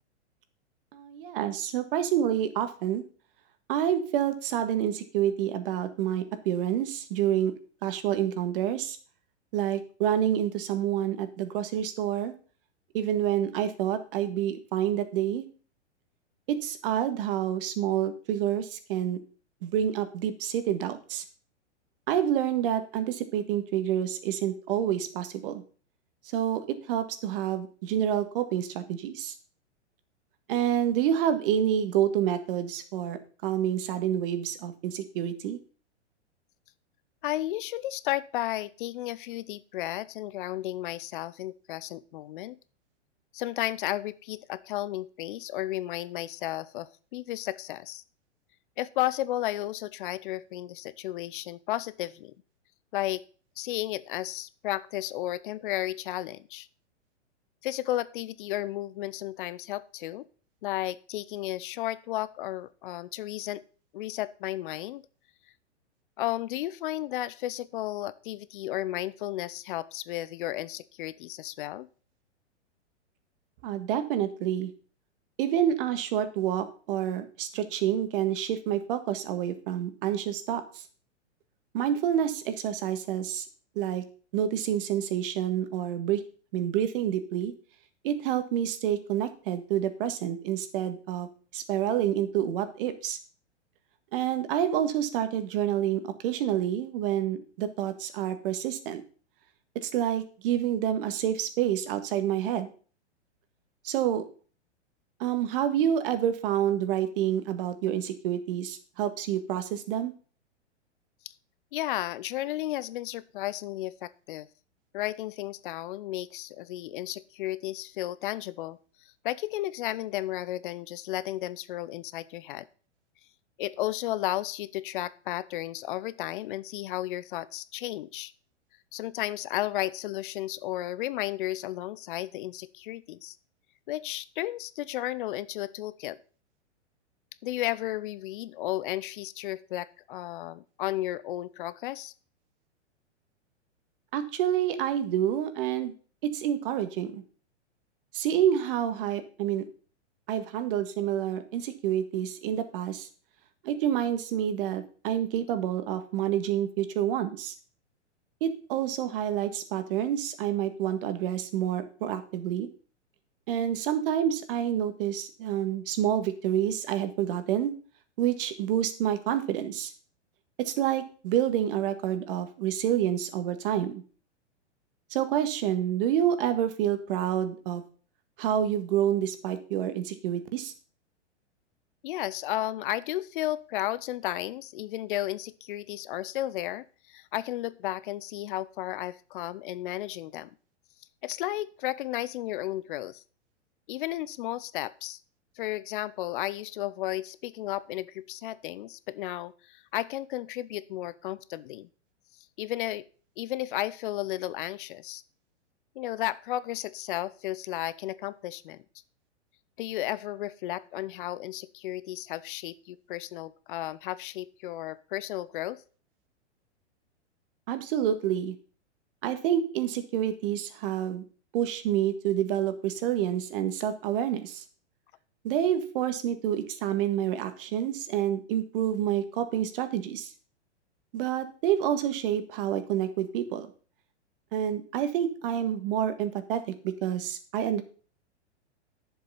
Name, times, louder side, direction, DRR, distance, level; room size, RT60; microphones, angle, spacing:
voice 1, 0.9-3.0 3.7-7.5 7.8-9.0 9.5-12.3 12.9-15.5 16.5-19.2 19.6-21.2 22.1-25.6 26.3-29.3 30.5-35.6 73.6-74.7 75.4-80.8 81.7-83.4 83.7-84.0 84.3-86.2 86.5-87.5 88.0-93.2 94.1-99.0 99.8-102.7 103.8-104.2 105.2-110.1 144.1-145.9 146.3-147.2 148.1-149.6 150.3-153.1 153.6-157.5 158.4-162.7 163.5-167.7 168.2-169.9 170.6-174.0 175.1-177.8 178.4-180.7 217.7-218.5 219.2-221.2 221.5-224.6 225.4-230.3 231.1-233.7 234.5-237.8, right 10 dB, 50° right, 10 dB, 1.8 m, -28 dB
voice 2, 37.2-42.6 43.3-48.0 48.8-52.3 52.9-53.2 53.6-56.7 57.6-60.2 60.6-63.6 63.9-65.0 66.2-71.9 111.7-114.5 114.9-118.8 119.2-122.7 123.6-128.3 128.9-133.4 133.9-136.2 137.4-142.1 182.0-190.5 191.2-193.2 193.9-195.2 195.6-201.9 202.6-203.1 203.4-205.2 206.0-208.8 209.8-215.8, left 15 dB, 45° left, 18 dB, 0.7 m, -33 dB
10.5 x 7.2 x 5.6 m, 0.40 s
hypercardioid pair, 115°, 35 cm